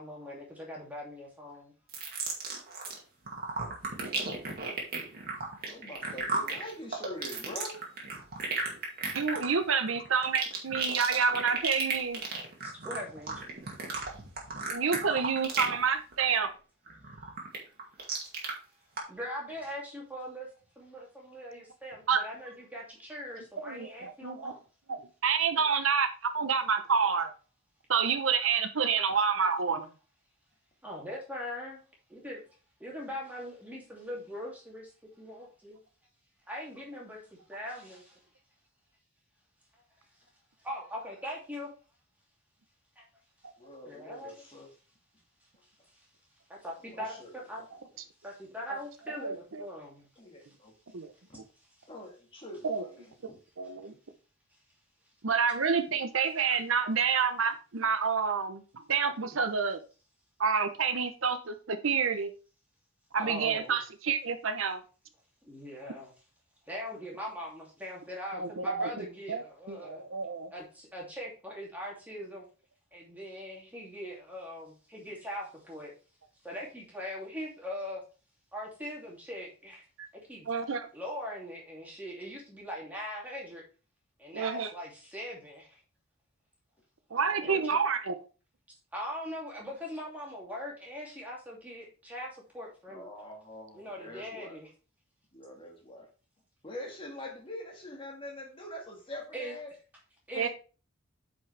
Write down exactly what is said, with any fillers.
Mamãe, né? Que eu jogar no barulho essa hora. You, you finna be so mad at me, y'all, y'all, when I tell you this. What, man? You could have used some of my stamp. Girl, I been asked you for a little, some, some little stamps, but I know you got your chairs, so I ain't asking you. I ain't gonna lie, I don't got my card. So you would have had to put in a Walmart order. Oh, that's fine. You can, you can buy my, me some little groceries if you want to. I ain't getting them but some thousand. Oh, okay, thank you. I thought she thought I was still, I thought she thought I was still in the film. But I really think they had knocked down my my um stamp because of um K D's Social Security. I began oh. Social Security for him. Yeah. They don't give my mama stamps at all. Cause my brother get uh, a a check for his autism, and then he get um he gets house support. So they keep playing with his uh autism check. They keep mm-hmm. lowering it and shit. It used to be like nine hundred, and now mm-hmm. it's like seven. Why they keep lowering? I don't know, because my mama work and she also get child support from oh, you know the daddy. Why. Yeah, that's why. Well, that shouldn't like to be. That shouldn't have nothing to do. That's a separate. It, it,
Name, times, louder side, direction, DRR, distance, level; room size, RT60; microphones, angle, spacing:
voice 1, 0.0-1.7 12.6-13.4 19.1-20.5 20.8-24.6 30.8-31.8 32.1-32.4 32.8-35.8 36.5-38.2 40.6-41.7 43.0-43.1 43.9-44.6 45.9-46.1 46.5-47.6 48.2-50.1 63.2-63.8 65.5-66.1 66.7-70.0 70.5-72.4 72.9-75.9 76.4-78.0 78.5-79.9 80.3-80.5 80.9-83.6 84.2-85.8 87.1-87.8 88.9-93.1 93.7-94.7 99.3-99.5 100.3-100.5, equal, 10° right, -3 dB, 2.7 m, -41 dB
sound 1, 1.9-3.0 3.3-15.8 16.1-16.5 16.9-18.5 19.0-19.1, right 4 dB, 45° right, 2.2 m, -34 dB
voice 2, 5.7-7.8 43.6-44.7 46.8-47.4 50.2-50.7 51.3-51.4 51.9-53.4 92.9-94.6 95.3-96.1 96.6-99.7, left 1 dB, 25° left, 0 dB, 1.9 m, -44 dB
voice 3, 9.1-12.2 14.7-16.5 22.1-22.2 23.6-24.5 24.9-25.0 25.2-26.1 26.3-27.3 27.9-29.9 49.1-49.6 50.9-51.1 52.6-52.9 53.6-53.9 55.2-58.6 58.9-59.8 60.4-62.3 63.1-64.8 68.3-70.5 80.0-80.1 80.5-80.9 84.3-84.7 87.1-88.2 100.4-100.5, right 6 dB, 75° right, 9 dB, 0.8 m, -28 dB
8.8 x 5.3 x 3.4 m, 0.35 s
head